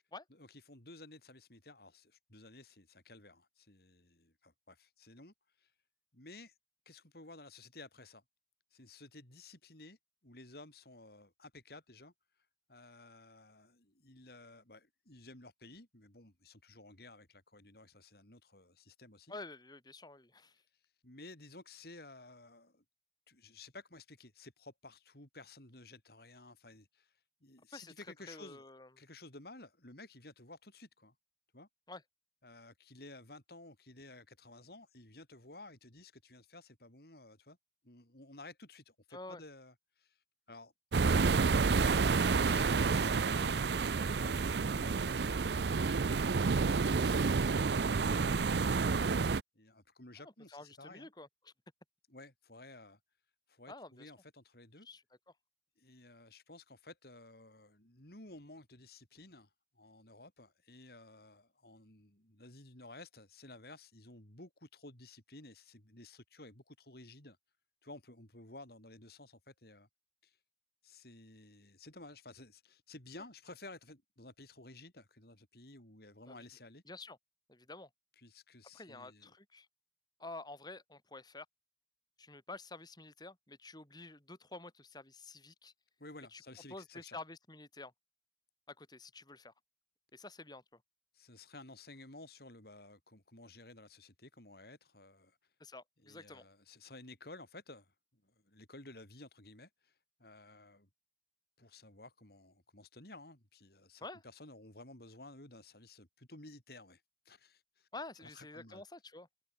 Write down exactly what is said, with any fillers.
Ouais, Donc ils font deux années de service militaire. Alors c'est deux années, c'est c'est un calvaire, hein. C'est enfin bref, c'est long. Mais qu'est-ce qu'on peut voir dans la société après ça? C'est une société disciplinée où les hommes sont, heu, impeccables déjà. Heu, ils, heu, bah, ils aiment leur pays, mais bon, ils sont toujours en guerre avec la Corée du Nord et ça, c'est un autre, heu, système aussi. ouais, oui, oui, bien sûr, oui. Mais disons que c'est, heu, tu je sais pas comment expliquer. C'est propre partout, personne ne jette rien, enfin, i i Après si c'est tu fais très, quelque très, chose hem quelque chose de mal, le mec, il vient te voir tout de suite, quoi, tu vois? ouais, Heu, qu'il ait, heu, vingt ans ou qu'il ait, heu, quatre-vingts ans, il vient te voir, il te dit: «Ce que tu viens de faire, c'est pas bon», heu, tu vois? On on on arrête tout de suite, on fait ouais, pas ouais. de alors et un peu comme le Ouais, on peut Japon faire aussi, un c'est juste pareil, milieu, hein. quoi. Ouais, faudrait, heu, faudrait Ah non, bien trouver, en sûr, fait, entre les je deux. suis d'accord. Et heu, je pense qu'en fait, heu, nous, on manque de discipline en Europe et heu, en Asie du Nord-Est, c'est l'inverse. Ils ont beaucoup trop de discipline et c'est les structures est beaucoup trop rigides. Tu vois, on peut on peut voir dans dans les deux sens, en fait et heu, c'est c'est dommage. Enfin, c'est c'est bien. Je préfère être, en fait, dans un pays trop rigide que dans un pays où il y a Bah, vraiment un bi laisser-aller bien sûr, évidemment. puisque Après, il y a un c'est truc ah, en vrai, on pourrait faire, tu mets pas le service militaire, mais tu obliges deux trois mois de service civique oui, et voilà, tu service civique, proposes c'est ça des que je cherche. services militaires à côté, si tu veux le faire et ça, c'est bien, tu vois? Ce serait un enseignement sur le, bah, com comment gérer dans la société, comment être, heu C'est ça, et exactement. heu, ce serait une école en fait, heu, «l'école de la vie» entre guillemets, heu, pour savoir comment comment se tenir, hein. Puis, heu, Ouais, certaines personnes auront vraiment besoin, eux, d'un service, plutôt militaire, ouais. ouais, c'est Ça c'est serait pas mal. exactement ça, tu vois?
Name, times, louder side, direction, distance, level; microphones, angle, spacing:
voice 1, 0.3-5.7 6.1-6.6 6.9-8.2 8.7-10.0 10.2-19.3 20.7-22.8 23.3-28.7 29.0-31.1 31.5-31.7 32.4-37.6 37.8-40.7 41.0-46.0 46.6-49.1 49.6-51.1 52.1-53.0 53.5-54.9 55.8-67.4 67.8-69.9 70.2-70.4 70.8-76.8 78.2-79.3 86.0-87.2 91.1-95.5 96.0-97.9 98.2-100.9 101.6-107.9 108.2-108.8, left 2 dB, 60° left, 5.1 m, -54 dB
voice 2, 19.3-20.6 27.7-27.9 28.3-28.9 31.9-32.0 39.1-39.4 50.5-51.5 53.7-54.1 54.8-55.0 76.3-76.4 76.9-77.2 77.5-77.9 78.7-79.7 80.2-81.5 82.2-85.7 86.3-86.4 86.7-87.9 88.7-89.5 90.1-90.6 95.6-96.5 104.0-104.2 107.9-109.3, left 2 dB, 25° left, 4.3 m, -49 dB
sound 1, 40.9-49.4, right 4 dB, 70° right, 0.6 m, -29 dB
head